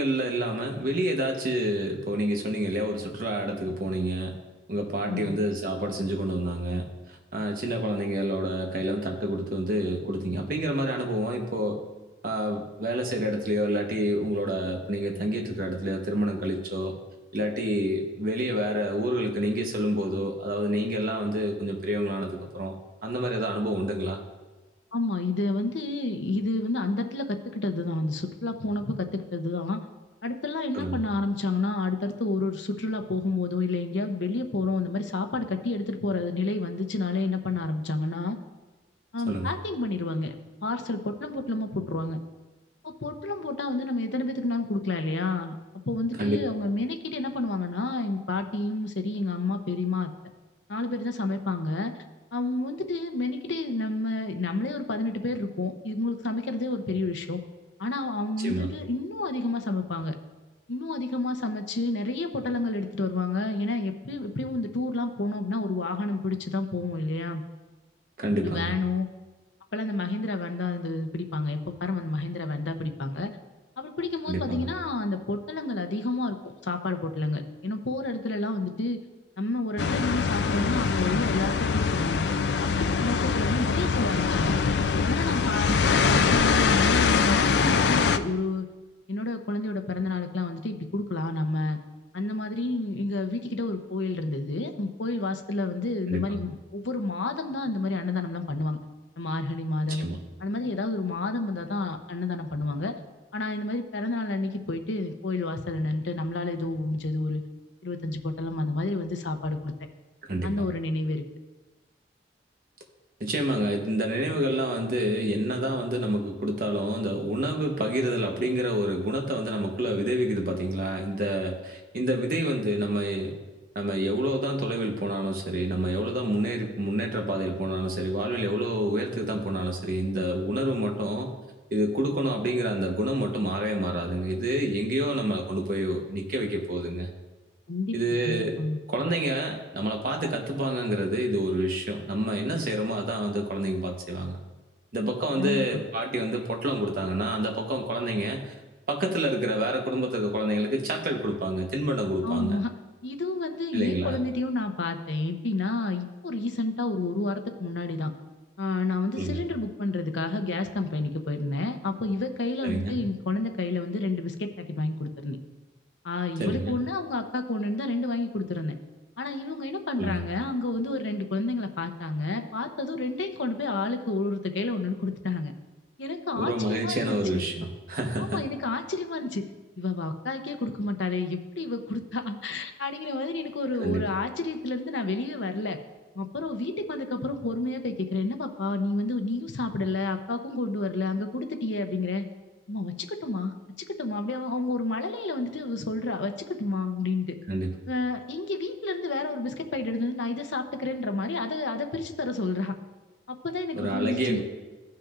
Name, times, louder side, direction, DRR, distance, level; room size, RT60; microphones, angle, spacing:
voice 1, 0.0-4.4 4.7-6.8 7.3-11.8 12.2-16.9 17.3-22.7 23.0-24.2 30.7-31.0 39.3-39.5 46.1-46.4 58.4-58.7 68.2-68.7 74.3-74.7 86.0-86.2 96.1-96.4 99.9-100.2 110.3-110.5 113.2-123.3 123.7-131.3 131.7-137.1 137.9-138.6 138.9-144.4 144.9-148.5 148.9-152.6 153.7-154.2 159.2-159.4 162.6-163.0 166.4-166.8 170.0-170.2 176.4-178.4 183.8-184.1 197.5-197.7 203.8-204.4, right 1 dB, 50° right, 2 dB, 1.1 m, -28 dB
voice 2, 24.9-29.8 30.2-38.4 39.1-42.2 42.8-45.6 45.9-50.1 50.7-51.9 52.3-57.4 57.8-60.1 60.7-67.4 68.4-69.1 69.7-73.3 73.8-79.0 79.4-82.2 82.6-84.6 85.0-88.7 89.1-91.8 92.1-98.8 99.2-100.1 100.4-102.9 103.3-107.4 107.8-109.7 110.4-111.2 137.7-138.0 138.2-138.8 145.3-145.6 152.2-152.7 153.0-158.1 158.6-165.4 166.0-168.7 169.2-175.5 176.0-177.4 178.2-179.4 179.8-185.8 186.1-192.2 192.7-196.3 196.6-197.4 197.9-202.7 203.3-204.4, left 2 dB, 90° left, 7 dB, 0.8 m, -30 dB
sound 1, 79.8-88.2, left 5 dB, 65° left, 0.4 m, -23 dB
16.0 x 5.8 x 2.5 m, 1.2 s
head